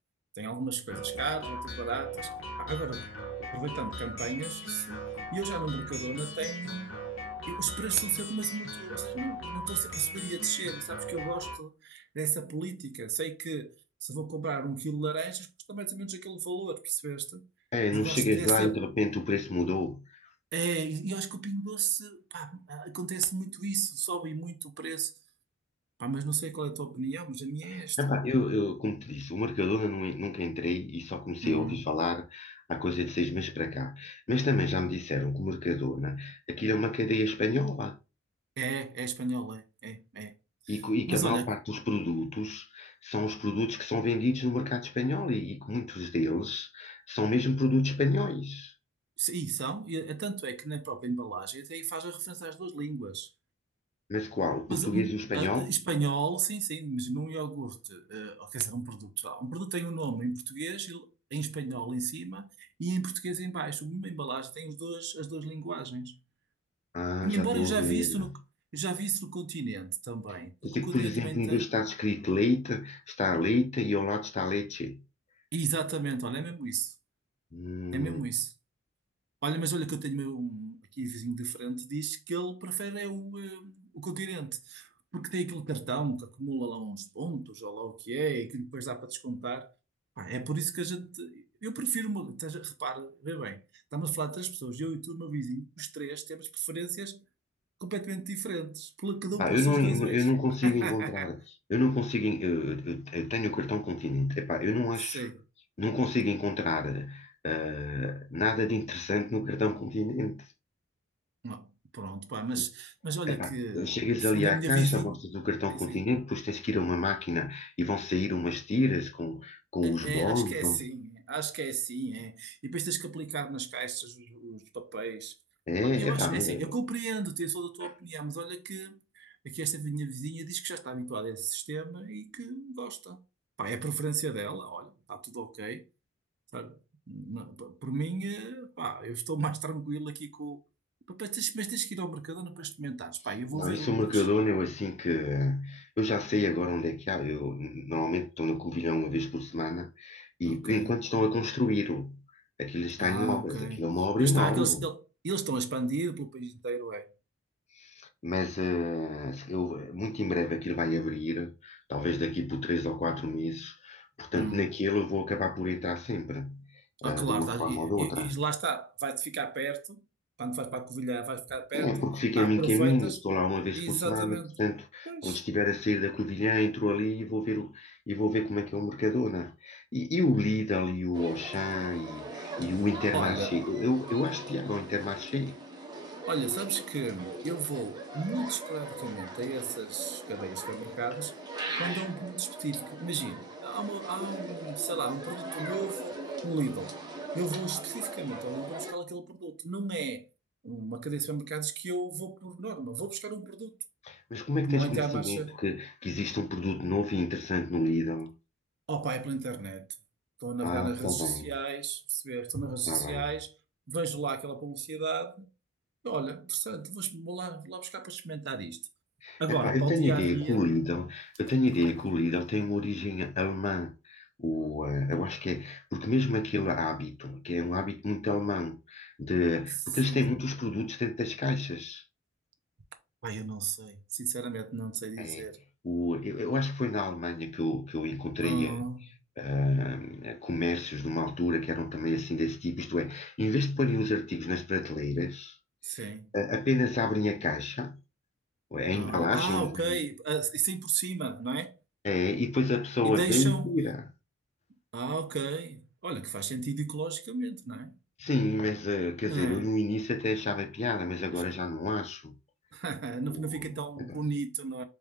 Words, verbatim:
Tem algumas coisas caras, outras baratas. Ah, agora, aproveitando campanhas, isso, e eu já no Mercadona tenho. E os preços estão sempre, mas muito, não, não estão sempre a subir e a descer. Sabes que eu gosto dessa política. Sei que se vou comprar um quilo de laranjas, custa mais ou menos aquele valor, percebeste? É, E não gosto chegas lá e de dessa. repente o preço mudou. É, e eu acho que o Pingo Doce, pá, acontece muito isso, sobe muito o preço. Pá, mas não sei qual é a tua opinião, mas a minha é esta. Epá, eu, eu, como te disse, o Mercadona não en- nunca entrei e só comecei a ouvir Uhum. falar há coisa de seis meses para cá. Mas também já me disseram que o Mercadona, aquilo é uma cadeia espanhola É, é espanhol, é, é, é. e, que- e que a Mas maior olha, parte dos produtos são os produtos que são vendidos no mercado espanhol e, e que muitos deles são mesmo produtos espanhóis. sim, são, e é- tanto é que na própria embalagem até aí faz a referência às duas línguas. Mas qual? O Mas português e o um, a- a- espanhol? espanhol, sim, sim, mas num iogurte, eh, ou quer dizer, um produto, ah, um produto tem um nome em português, e em espanhol em cima e em português em baixo. Uma embalagem tem os dois, as duas linguagens. Ah, E já embora eu estou a já vi isso no, ver. eu já vi isso no continente também, Eu porque o sei que, por continente exemplo, também em vez de tem. estar escrito leite, está leite e ao lado está leite. Exatamente, olha, é mesmo isso. É mesmo Hum, isso. Olha, mas olha que eu tenho um aqui vizinho de frente, diz que ele prefere é o, eh, o continente, porque tem aquele cartão que acumula lá uns pontos, ou lá o que é, e que depois dá para descontar. Pá, é por isso que a gente. Eu prefiro uma. estás a- Repara, vê bem, estamos a falar de três pessoas, eu e tu, o meu vizinho, os três temos preferências completamente diferentes, pela- cada um Pá, eu pelas não, suas eu razões. não consigo encontrar, eu não consigo, en- eu, eu- eu tenho o cartão Continente. Epá, eu não acho, Sim. não consigo encontrar eh, nada de interessante no cartão Continente. Não, pronto, pá, mas, mas olha Epá, que chegas ali segundo a à minha caixa, visão. mostras o cartão Sim, sim. Continente, depois tens que ir a uma máquina e vão sair umas tiras com, com os É, acho que bónus. é Vão- assim, acho que é assim, é. E depois tens que aplicar nas caixas os, os papéis. Pá, É, eu epá, acho, é assim, eu compreendo, tenho só da tua opinião, mas olha que aqui esta minha vizinha diz que já está habituada a esse sistema e que gosta. Pá, é a preferência dela, olha, está tudo ok, sabe? Não, pá, por mim, eh, pá, eu estou mais tranquilo aqui com. Pá, Mas tens, mas tens que ir ao Mercadona para experimentares. Pá, eu vou não, ver isso é o umas. Mercadona, eu assim que eu já sei agora onde é que há. Eu normalmente estou no Covilhão uma vez por semana e Ok. por enquanto estão a construí-lo. Aquilo está em Ah, ok. obras, aquilo é uma obra Pois está, aqueles, enorme. ele- eles estão a expandir pelo país inteiro, é. Mas eh, eu- muito em breve aquilo vai abrir, talvez daqui por três ou quatro meses. Portanto, Hum. naquilo eu vou acabar por entrar sempre, Ah, eh, de claro, uma estás- forma ou de e, e- outra. e lá está, vai-te ficar perto, quando vais para a Covilhã, vais ficar É, perto, porque fica pá, a mim caminho, aproveitas, estou lá uma vez por semana, exatamente. portanto, quando Pois, estiver a sair da Covilhã, entro ali e vou ver, o, e vou ver como é que é o Mercadona. E, e o Lidl e o Auchan e, e o Intermarché, olha, eu, eu acho piada ao Intermarché. olha, sabes que eu vou muito esporadicamente a essas cadeias de supermercados quando há um produto específico. Imagina, há, uma- há um, sei lá, um produto novo no Lidl. Eu vou especificamente ao Lidl buscar aquele produto. Não é uma cadeia de supermercados que eu vou por norma, vou buscar um produto. Mas como é que Como tens a conhecimento Intermarché. que, que existe um produto novo e interessante no Lidl? Opa, é pela internet. Estou a navegar Ah, nas está redes bem, sociais, perceber? Estou nas redes está bem. sociais, vejo lá aquela publicidade. Olha, interessante, vou, vou lá, vou lá buscar para experimentar isto. Epá, Agora, eu para o tenho dia a ideia que o dia, Lidl, eu tenho ideia que o Lidl tem uma origem alemã. O, eh, eu acho que é, porque mesmo aquele hábito, que é um hábito muito alemão, de, porque eles têm sim. muitos produtos dentro das caixas. Pai, eu não sei. Sinceramente, não sei É, dizer. o, eu, eu acho que foi na Alemanha que eu, que eu encontrei eh, Ah, eh, comércios numa altura que eram também assim desse tipo, isto é, em vez de porem os artigos nas prateleiras, sim. eh, apenas abrem a caixa, a Ah, ah, embalagem, ok. Ah, isso aí por cima, não é? é, e depois a E pessoa vem e deixam. tira. Ah, ok. Olha, que faz sentido ecologicamente, não é? Sim, mas eh, quer dizer, eu no É. início até achava piada, mas agora já não acho. Não, não fica O- tão bonito, não é?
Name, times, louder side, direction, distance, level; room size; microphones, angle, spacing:
voice 1, 0.4-2.3 2.6-3.1 3.5-5.1 5.3-6.9 7.5-13.7 14.0-17.4 17.9-18.8 20.5-25.1 26.0-28.2 31.4-31.9 38.6-40.3 40.7-40.8 41.1-41.5 49.2-53.3 54.7-55.1 55.3-66.2 67.2-68.3 68.7-71.6 75.5-76.9 77.9-78.5 79.4-89.7 90.2-93.6 93.9-97.2 97.8-100.2 100.6-101.3 105.1-105.4 111.4-114.0 114.3-115.2 115.7-116.0 119.8-125.3 125.8-133.2 133.6-135.8 136.5-136.8 137.1-140.6 141.1-144.3 150.4-150.9 153.0-153.9 154.2-157.1 164.3-164.7 167.0-170.1 170.4-172.1 172.4-173.2 173.7-174.6 175.1-175.4 183.1-183.6 186.3-191.3 191.8-196.2 196.4-197.0 197.3-200.3 200.6-203.8 204.7-205.6 208.9-209.9 210.4-213.5 213.9-215.5 216.0-218.8 219.4-220.6 230.0-230.2 233.2-235.6 238.4-239.1 245.8-246.3 248.9-251.7 253.0-253.7 254.9-257.9 259.3-259.7 261.3-261.5 262.7-264.8, right 5 dB, 55° right, 0.6 m, -34 dB
sound 1, 0.9-11.6, equal, 85° left, 1.3 m, -39 dB
voice 2, 17.7-20.0 27.7-38.0 40.7-48.7 54.1-55.7 66.9-68.3 70.6-75.0 77.5-78.2 99.4-101.4 101.7-105.3 105.8-110.5 113.3-120.8 125.7-126.7 143.5-152.2 152.6-154.9 157.8-166.7 167.0-168.4 171.7-185.6 204.1-208.3 210.6-211.4 212.9-213.3 219.2-232.0 235.2-235.4 235.8-238.8 239.4-245.5 246.3-248.0 248.7-250.0 252.0-254.0 258.2-262.4 263.3-263.7 264.0-264.2, left 2 dB, 35° left, 0.5 m, -30 dB
sound 2, 181.1-198.9, right 2 dB, 20° right, 0.9 m, -40 dB
sound 3, 221.3-222.9 223.2-223.3, right 4 dB, 80° right, 0.9 m, -51 dB
4.7 x 3.5 x 2.4 m
head